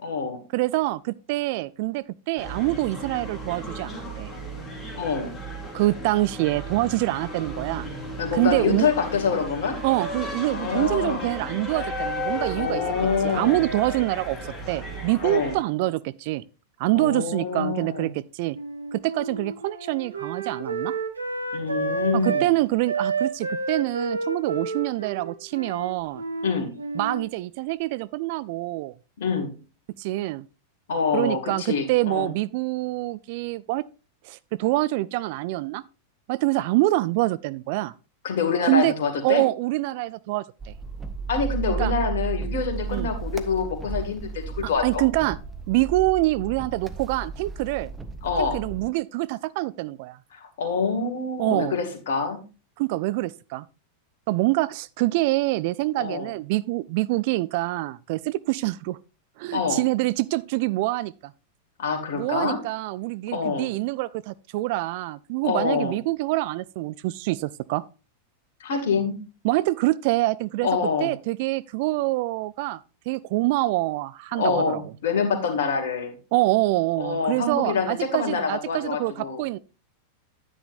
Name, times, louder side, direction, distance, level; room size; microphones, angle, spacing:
voice 1, 0.0-0.4 4.9-5.3 8.2-9.8 10.5-11.3 12.6-13.6 15.2-15.6 16.9-18.1 21.5-22.5 26.4-26.7 29.2-29.5 30.9-32.3 38.2-39.4 41.3-45.0 48.2-48.6 50.3-52.4 56.0-56.3 59.5-59.8 61.8-62.6 63.3-63.7 65.4-66.0 68.6-69.2 70.6-71.1 74.4-76.2 77.0-79.4, left 5 dB, 55° left, 2.1 m, -26 dB
voice 2, 0.5-4.3 5.7-7.9 8.3-8.9 9.8-12.8 13.2-14.4 14.7-16.4 16.8-18.6 18.9-20.9 22.1-26.2 26.9-28.9 30.0-30.4 31.1-33.8 34.2-35.8 36.3-37.9 38.6-38.9 39.2-40.7 41.8-41.9 42.9-43.1 44.8-45.4 45.7-47.9 48.5-50.2 51.4-51.7 52.8-53.7 54.3-59.0 59.4-61.3 62.2-67.8 69.4-70.7 71.0-72.8 73.1-74.8 76.3-79.6, right 19 dB, 50° right, 0.4 m, -25 dB
sound 1, 2.4-15.6, equal, 15° left, 3.2 m, -34 dB
Wind instrument woodwind instrument, 18.5-22.5 22.9-27.3, right 4 dB, 80° right, 1.3 m, -30 dB
sound 2, 40.6-48.9, right 5 dB, 15° right, 0.8 m, -33 dB
10.0 x 9.7 x 2.6 m
figure-of-eight pair, 90°, 0 cm